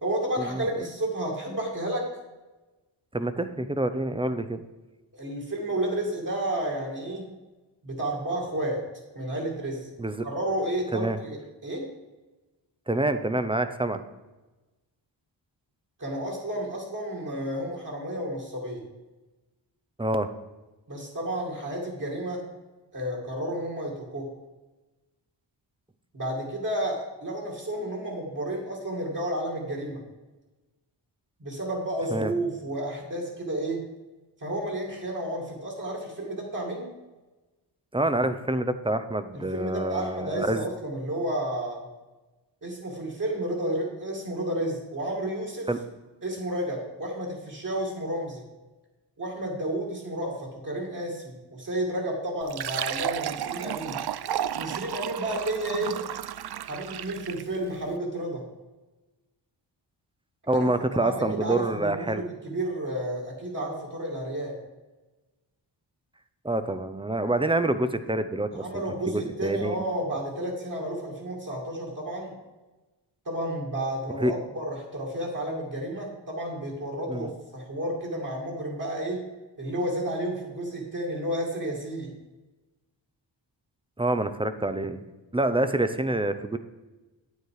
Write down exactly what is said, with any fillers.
هو طبعا حكى لك قصتها، تحب احكيها لك؟ طب ما تحكي كده، وريني، قول لي كده. الفيلم ولاد رزق ده يعني ايه، بتاع اربعه اخوات من عيله رزق. بز... قرروا ايه، قرروا تمام. ايه، تمام تمام، معاك سمع. كانوا اصلا اصلا آه، هم حراميه ونصابين. اه. بس طبعا حياه الجريمه آه، قرروا ان هم يتركوها. بعد كده لقوا نفسهم ان هم مجبرين اصلا يرجعوا لعالم الجريمه، بسبب بقى تمام. ظروف واحداث كده ايه. فهو مليان خيانه وعنف. انت اصلا عارف الفيلم ده بتاع مين؟ اه، انا عارف الفيلم ده بتاع احمد الفيلم ده بتاع احمد آه، عز عز. اصلا، اللي هو اسمه في الفيلم رضا ر- اسمه رضا رزق، وعمرو يوسف طب. اسمه رجب، واحمد الفيشاوي اسمه رمزي، واحمد داوود اسمه رأفت، وكريم قاسم، وسيد رجب طبعا ده اللي هو كان نسرين امين. نسرين امين بقى اللي هي ايه، حبيبه مين في الفيلم، حبيبه رضا. اول مره عارف تطلع انت اصلا اكيد عارف بدور آه، الممثل حلو. الكبير، آه، اكيد عارف طارق العريان. اه طبعا. أنا... وبعدين عملوا الجزء الثالث دلوقتي اصلا، عملوا كان في الجزء جزء الثاني تاني. اه بعد ثلاث سنين، عملوه في ألفين وتسعتاشر طبعا. طبعا بعد ما وفي. اكبر احترافيه في عالم الجريمه، طبعا بيتورطوا مم. في حوار كده مع مجرم بقى ايه، اللي هو زاد عليهم في الجزء الثاني، اللي هو ياسر ياسين. اه، ما انا اتفرجت عليه. لا، ده آسر ياسين في الجزء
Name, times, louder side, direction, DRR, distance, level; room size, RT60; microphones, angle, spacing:
voice 1, 0.0-2.2 5.1-7.3 7.8-8.9 9.1-9.9 10.2-11.9 16.0-18.9 20.9-22.5 22.9-24.3 26.1-30.0 31.4-33.9 34.4-36.9 39.3-41.8 42.6-45.7 46.2-48.4 49.2-54.0 54.5-56.0 56.6-58.4 60.5-60.7 61.0-64.6 68.5-72.3 73.3-79.2 79.6-82.1, right 1 dB, 45° right, -3 dB, 2.3 m, -31 dB
voice 2, 3.1-4.6 10.0-10.2 10.9-11.2 12.9-14.0 20.0-20.3 32.1-32.3 37.9-40.7 45.7-45.8 60.5-62.2 66.4-68.6 69.1-69.8 74.2-74.3 77.1-77.3 84.0-85.0 85.3-86.6, right 2 dB, 10° right, 10 dB, 0.6 m, -27 dB
Fill (with liquid), 52.4-57.6, right 10 dB, 60° right, 0.5 m, -33 dB
9.5 x 9.1 x 4.8 m, 1.1 s
wide cardioid pair, 125°, 45 cm